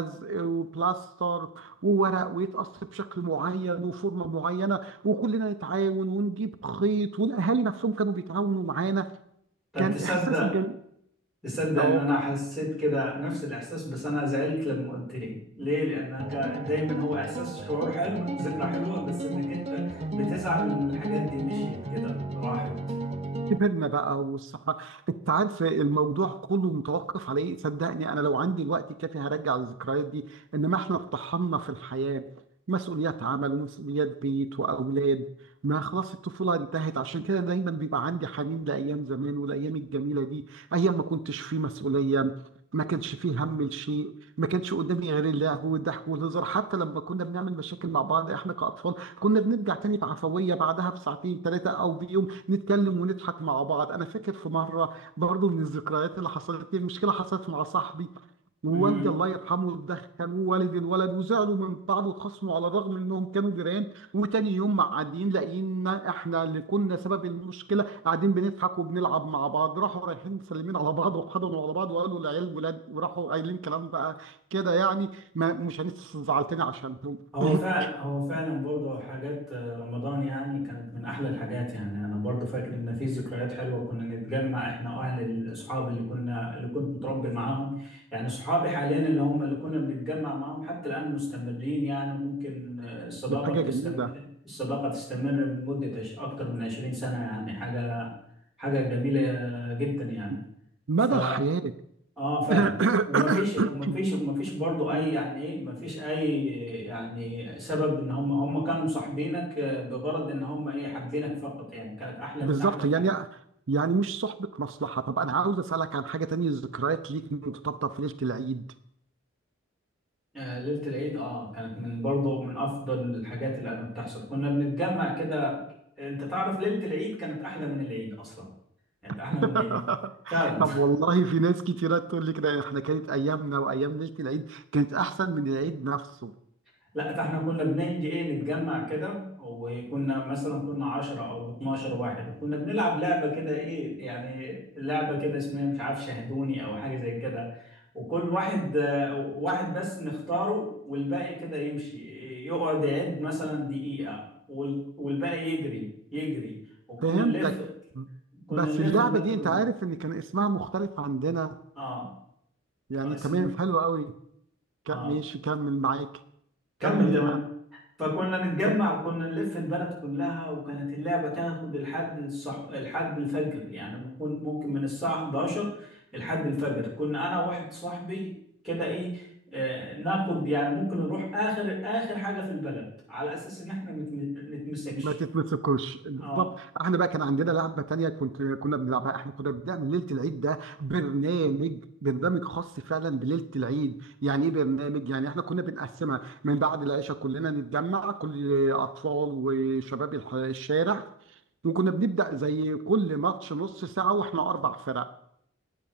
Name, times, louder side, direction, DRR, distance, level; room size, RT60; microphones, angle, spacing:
voice 1, 0.0-9.1 9.8-10.7 11.8-12.0 23.5-32.2 32.7-35.3 35.6-42.3 42.7-58.1 58.6-77.9 93.3-94.1 100.9-101.7 102.5-104.0 104.9-105.1 112.4-113.4 113.7-118.6 129.4-136.3 157.0-157.6 158.0-158.1 158.5-161.6 162.9-164.1 164.9-166.1 166.8-167.4 168.7-168.8 184.9-201.1 201.6-205.1, right 4 dB, 70° right, 12 dB, 0.6 m, -28 dB
voice 2, 9.7-10.5 11.4-22.7 58.7-59.0 77.3-98.1 98.6-100.4 101.1-101.3 102.2-102.8 103.1-112.8 120.3-125.6 126.0-128.4 129.0-129.8 130.3-130.6 136.9-155.8 156.1-156.5 156.9-157.7 158.5-159.5 161.8-162.1 163.0-163.4 164.9-165.1 166.8-167.4 168.0-178.3 178.6-185.1 186.2-186.4, equal, ahead, -7 dB, 6.5 m, -30 dB
sound 1, 16.2-23.6, right 2 dB, 30° right, 0.6 m, -33 dB
9.9 x 8.6 x 7.0 m, 0.70 s
head